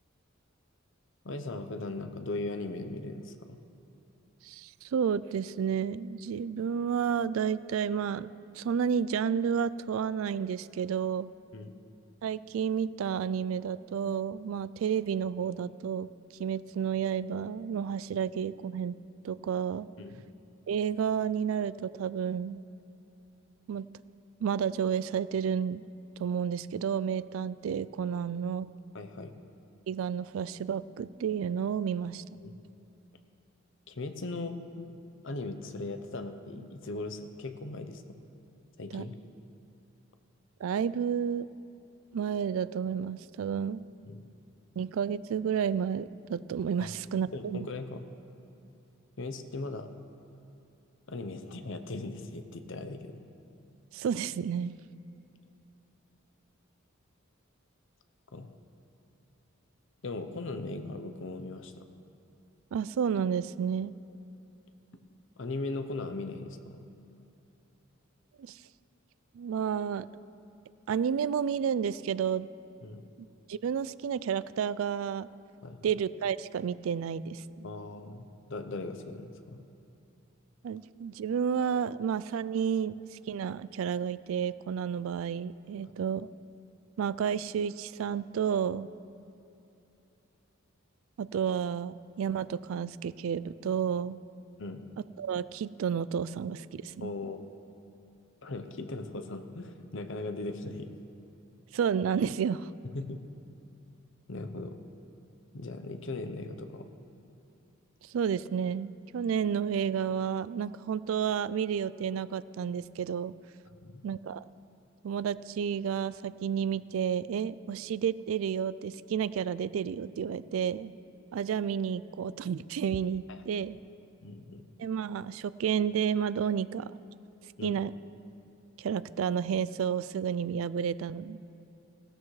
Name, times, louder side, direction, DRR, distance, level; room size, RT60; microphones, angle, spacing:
voice 1, 1.2-3.6 11.5-11.7 20.0-20.2 28.9-29.3 32.4-32.5 33.9-34.9 35.2-38.0 38.8-39.1 44.0-44.2 46.8-46.9 47.3-48.0 49.2-49.9 51.1-53.2 58.3-58.5 60.0-61.9 65.4-66.9 72.8-73.0 75.6-75.8 77.6-79.6 94.6-94.9 97.0-97.4 98.4-100.9 103.1-103.2 104.3-104.8 105.5-106.9 113.8-114.0 123.3-123.4 124.2-124.6 127.6-127.8, left 2 dB, 65° left, 8 dB, 0.8 m, -38 dB
voice 2, 4.4-8.3 8.5-11.3 12.2-16.1 16.4-19.0 19.2-19.9 20.7-22.6 23.7-23.9 24.4-25.8 26.2-28.7 29.9-32.2 38.9-39.1 40.6-41.5 42.1-43.9 44.8-47.7 53.9-54.7 62.7-64.0 68.4-68.6 69.3-70.1 70.9-72.5 73.5-75.3 75.8-77.7 80.6-86.3 87.0-88.9 91.2-94.2 95.0-97.1 101.7-102.7 108.0-113.3 114.0-114.4 115.0-120.9 121.3-123.8 124.8-127.0 127.6-127.9 128.8-131.4, right 7 dB, 75° right, 17 dB, 0.3 m, -31 dB
17.0 x 13.0 x 3.2 m, 2.8 s
head